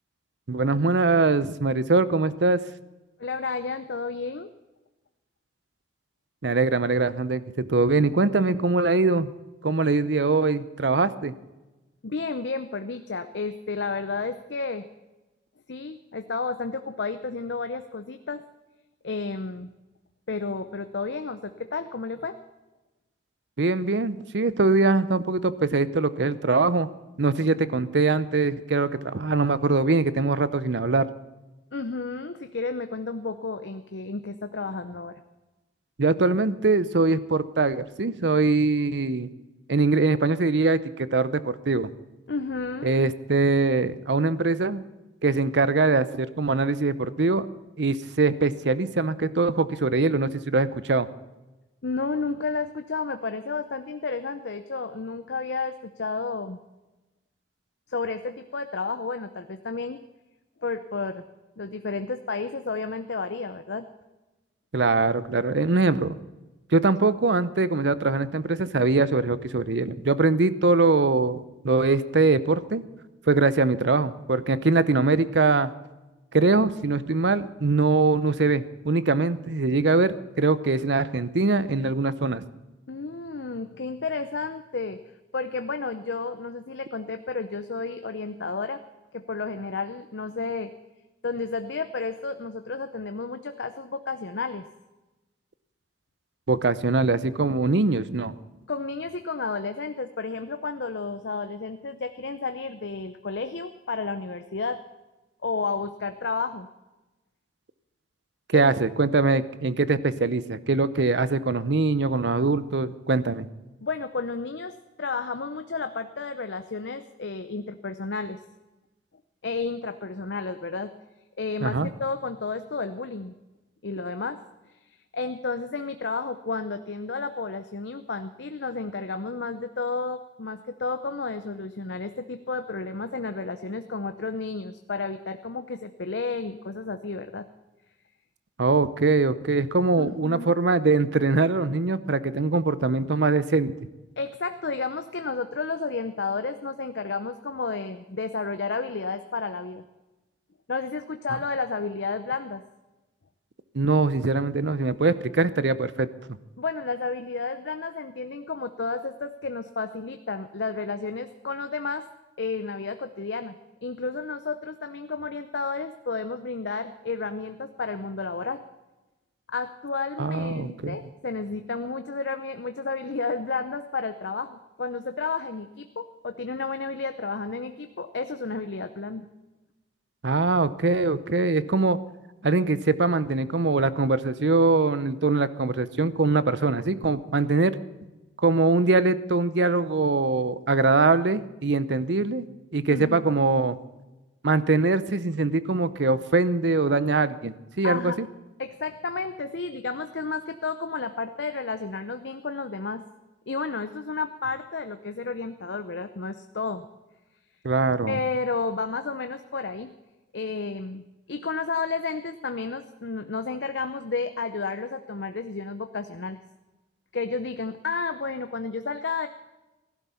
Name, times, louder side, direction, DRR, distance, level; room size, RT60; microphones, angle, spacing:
voice 1, 0.5-2.6 6.4-9.3 9.6-11.3 23.6-26.9 27.2-31.1 36.0-39.3 39.7-41.9 42.8-44.8 45.2-47.5 47.8-51.1 64.7-66.2 66.7-72.8 73.3-75.7 76.3-82.4 96.5-98.3 108.5-113.5 121.6-121.9 138.6-143.7 153.7-156.1 170.2-170.9 180.2-182.0 182.4-187.7 188.4-192.5 192.7-193.8 194.4-198.3 207.6-208.2, right 3 dB, 80° right, 16 dB, 0.8 m, -22 dB
voice 2, 3.2-4.5 12.0-14.9 15.7-18.4 19.0-19.7 20.3-22.4 31.7-35.2 42.3-43.1 51.8-56.6 57.9-60.0 60.6-61.2 61.6-63.9 82.9-85.0 85.3-88.8 89.1-90.7 91.2-94.7 98.7-104.8 105.4-106.7 108.5-108.7 113.8-118.4 119.4-120.9 121.4-123.3 123.8-124.4 125.1-137.5 140.0-140.5 144.2-149.8 150.7-152.6 156.6-162.1 162.4-163.5 163.8-168.6 169.5-179.3 192.9-193.2 197.8-198.2 198.6-203.0 203.5-206.9 208.1-209.9 210.3-211.0 211.3-216.4 217.1-219.3, left 4 dB, 80° left, 9 dB, 0.7 m, -31 dB
15.5 x 12.0 x 7.0 m, 1.1 s
head